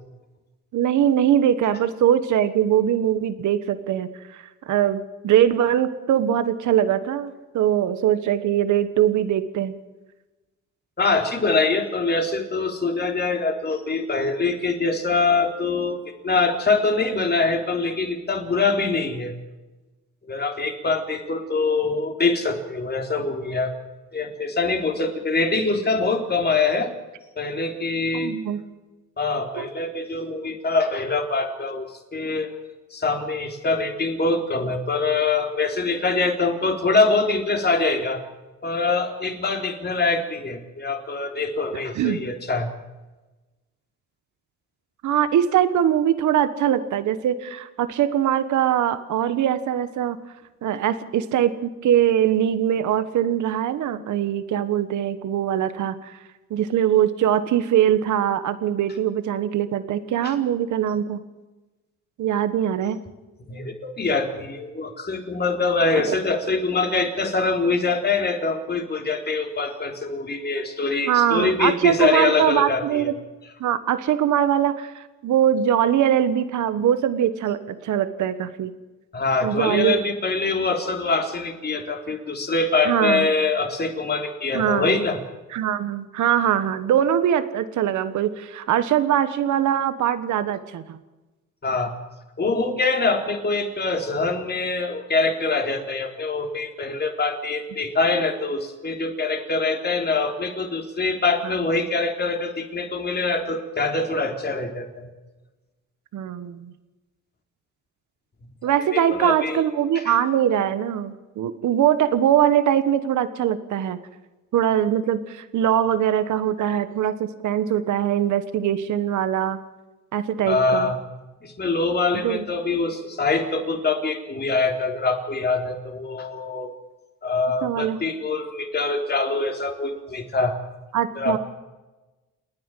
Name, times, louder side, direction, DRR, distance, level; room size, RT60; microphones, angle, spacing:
voice 1, 0.7-9.8 28.1-28.6 29.6-29.7 42.0-42.2 45.0-50.2 50.6-56.2 56.5-61.2 62.2-63.0 65.9-66.1 71.1-73.1 73.6-78.7 79.4-80.0 80.4-80.5 82.8-83.3 84.5-84.9 85.5-91.0 101.4-101.5 106.1-106.7 108.6-114.0 114.5-119.6 120.1-120.9 122.2-122.4 127.6-128.0 130.9-131.4, right 10 dB, 75° right, 12 dB, 1.4 m, -22 dB
voice 2, 11.0-19.3 20.3-23.7 24.1-26.9 27.4-28.3 29.2-32.5 32.9-38.2 38.6-42.7 60.2-60.3 63.4-73.1 79.1-85.2 91.6-91.9 92.4-105.1 108.9-109.6 110.0-110.1 120.5-121.0 121.4-126.7 127.2-130.5 131.1-131.4, left 3 dB, 35° left, 4 dB, 3.7 m, -24 dB
29.0 x 10.0 x 9.1 m, 1.1 s
cardioid pair, 90°, 30 cm